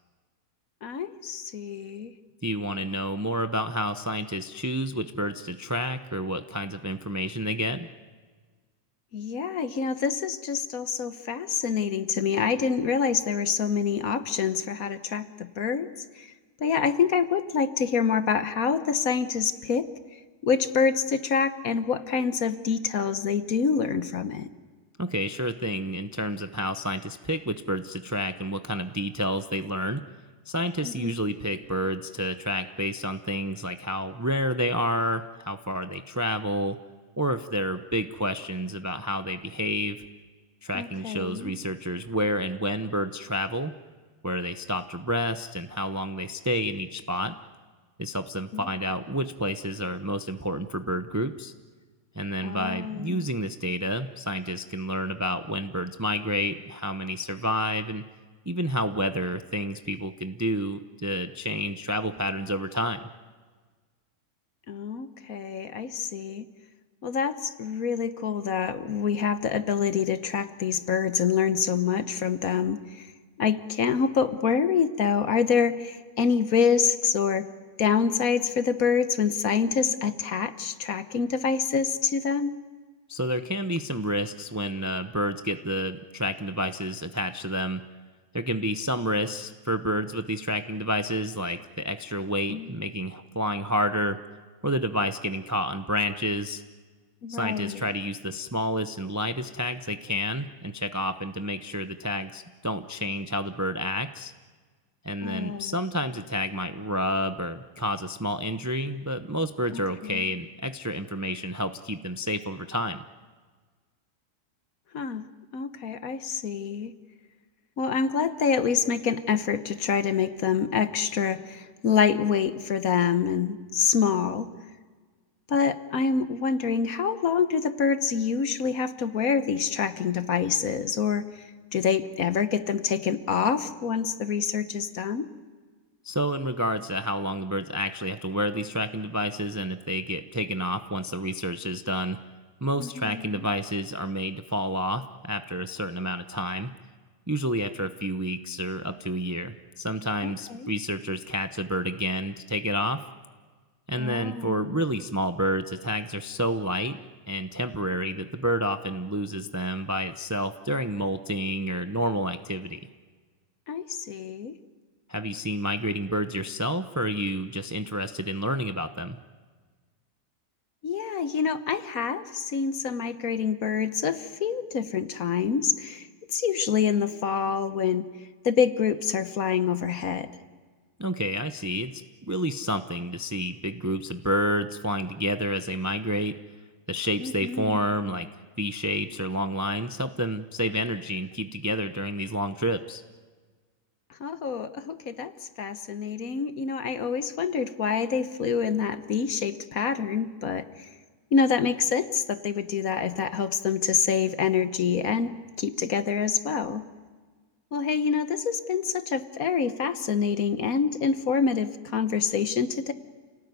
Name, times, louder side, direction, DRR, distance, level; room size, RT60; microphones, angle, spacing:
voice 1, 0.8-2.1 9.1-16.3 16.6-19.9 20.4-24.5 30.8-31.2 40.7-41.5 48.5-48.7 52.4-53.3 64.7-66.5 67.0-73.1 73.4-77.5 77.8-82.5 92.5-92.7 97.2-97.9 105.2-105.8 109.7-110.2 114.9-115.2 115.5-116.9 117.8-124.5 125.5-135.3 142.8-143.3 150.2-150.7 154.0-154.8 163.7-164.5 170.8-178.1 178.4-180.3 187.2-187.9 194.1-195.3 195.6-200.9 201.3-206.8 207.7-212.9, left 6 dB, 65° left, 11 dB, 1.5 m, -26 dB
voice 2, 2.4-7.9 25.0-30.0 30.5-36.8 37.2-40.0 40.6-43.7 44.2-47.3 48.0-51.5 52.2-58.0 58.5-63.1 83.1-87.8 88.3-94.2 94.6-96.6 97.3-104.3 105.0-113.0 136.0-142.2 142.6-146.7 147.3-153.0 153.9-157.0 157.3-162.8 165.1-169.2 181.0-182.0 182.3-186.3 186.9-188.3 188.6-193.0, equal, 25° right, 9 dB, 0.4 m, -29 dB
29.0 x 18.5 x 9.5 m, 1.4 s
omnidirectional pair, 1.6 m